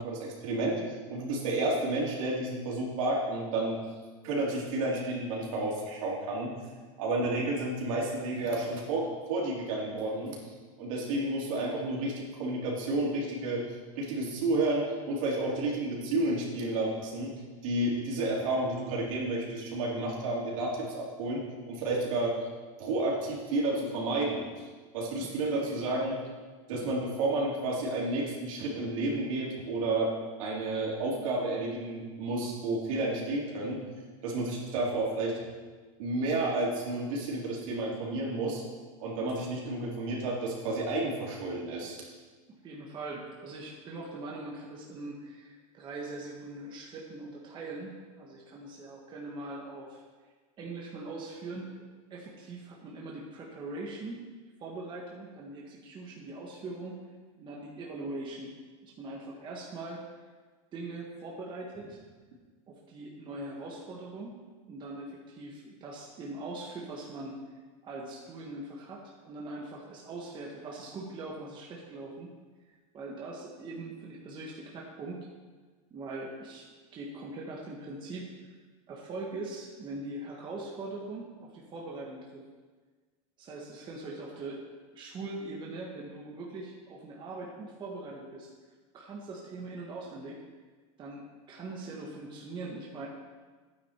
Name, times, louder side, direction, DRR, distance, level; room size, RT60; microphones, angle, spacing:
voice 1, 0.0-3.8 4.2-6.5 7.0-10.4 10.8-13.6 14.0-17.3 17.6-22.4 22.8-24.5 24.9-26.2 26.7-30.1 30.4-33.8 34.2-35.4 36.0-38.6 39.0-42.0, right 2 dB, 70° right, -3 dB, 3.4 m, -31 dB
voice 2, 25.2-25.8 42.6-50.0 50.6-51.7 52.1-54.2 54.6-57.0 57.4-58.5 58.8-60.0 60.7-62.0 62.7-64.3 64.7-67.4 67.8-72.3 72.7-75.3 75.9-78.5 78.9-82.4 83.4-84.6 84.9-88.5 88.9-90.4 91.0-93.1, right 2 dB, 25° right, -3 dB, 1.4 m, -41 dB
11.0 x 9.3 x 4.5 m, 1.4 s
supercardioid pair, 150°, 18 cm